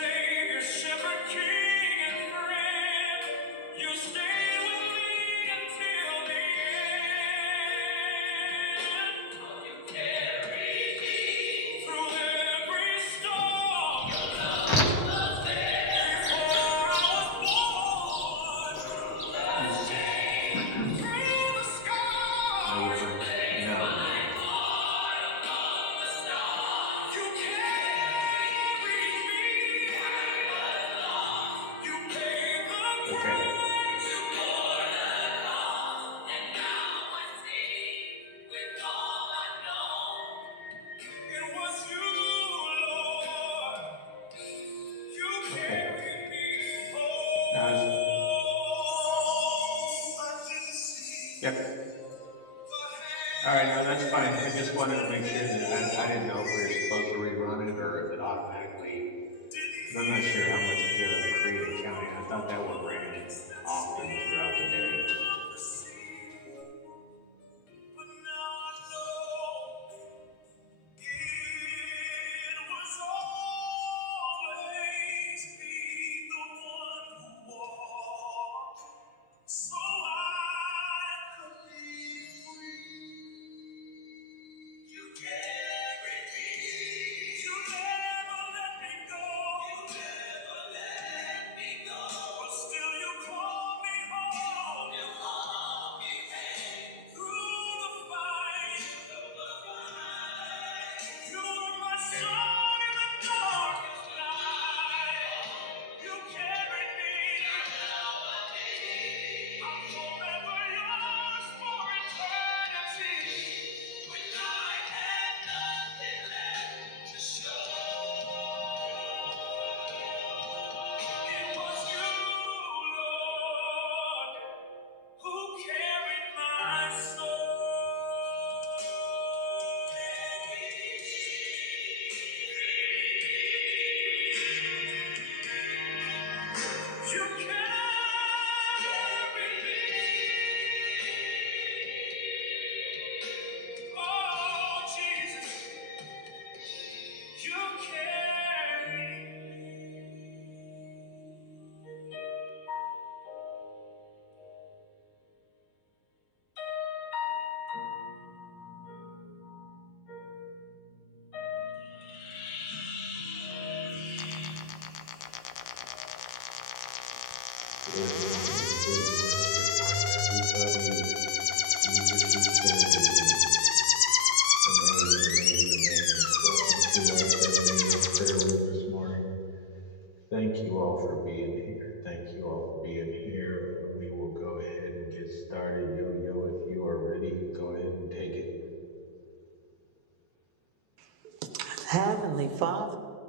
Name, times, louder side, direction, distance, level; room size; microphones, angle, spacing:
voice 1, 0.0-51.4 52.0-56.1 56.3-57.2 59.3-63.2 63.5-63.6 64.0-67.1 67.4-70.4 71.0-78.9 79.5-154.8 156.6-160.7 161.1-166.4, left 4 dB, 70° left, 3.0 m, -33 dB
Bird vocalization bird call bird song, 13.9-22.9, left 1 dB, 5° right, 1.6 m, -37 dB
voice 2, 14.4-14.8 19.5-20.2 20.5-21.0 22.7-23.2 23.6-24.2 33.1-33.4 45.5-45.8 47.5-47.8 51.4-51.6 53.4-59.0 59.9-63.2 63.6-65.0 167.8-171.0 171.7-173.4 174.7-179.3 180.3-188.5, left 1 dB, 45° left, 2.0 m, -32 dB
sound 1, 61.4-66.6, equal, 30° left, 2.0 m, -51 dB
sound 2, 164.2-178.5, left 11 dB, 90° left, 1.7 m, -27 dB
voice 3, 191.0-193.0, right 6 dB, 75° right, 1.9 m, -30 dB
17.0 x 12.5 x 2.8 m
omnidirectional pair, 4.0 m